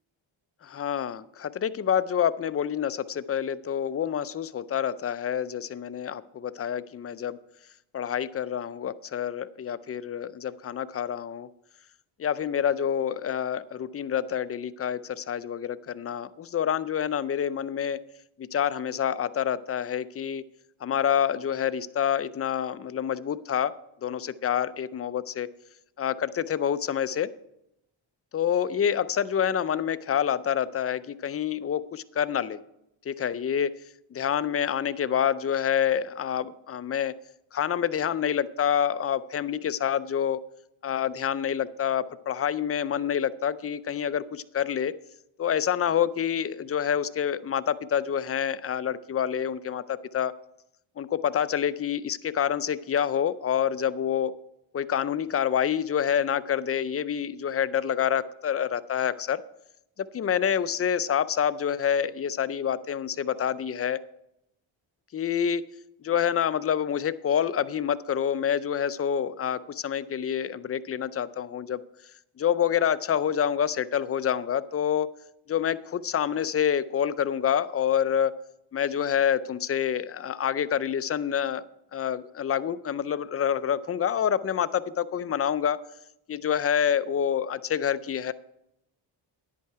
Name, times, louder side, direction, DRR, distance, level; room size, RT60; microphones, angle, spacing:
voice 1, 0.6-7.4 7.9-11.5 12.2-18.0 18.4-20.4 20.8-23.7 24.0-25.5 26.0-27.3 28.3-32.6 33.1-33.7 34.1-37.1 37.5-40.4 40.8-44.9 45.4-50.3 51.0-54.3 54.7-59.4 60.0-64.0 65.1-65.6 66.0-71.8 72.4-75.1 75.5-78.3 78.7-81.6 81.9-85.8 86.3-88.3, left 8 dB, 30° left, 15 dB, 0.4 m, -27 dB
10.0 x 8.5 x 4.6 m, 0.82 s
cardioid pair, 90°, 50 cm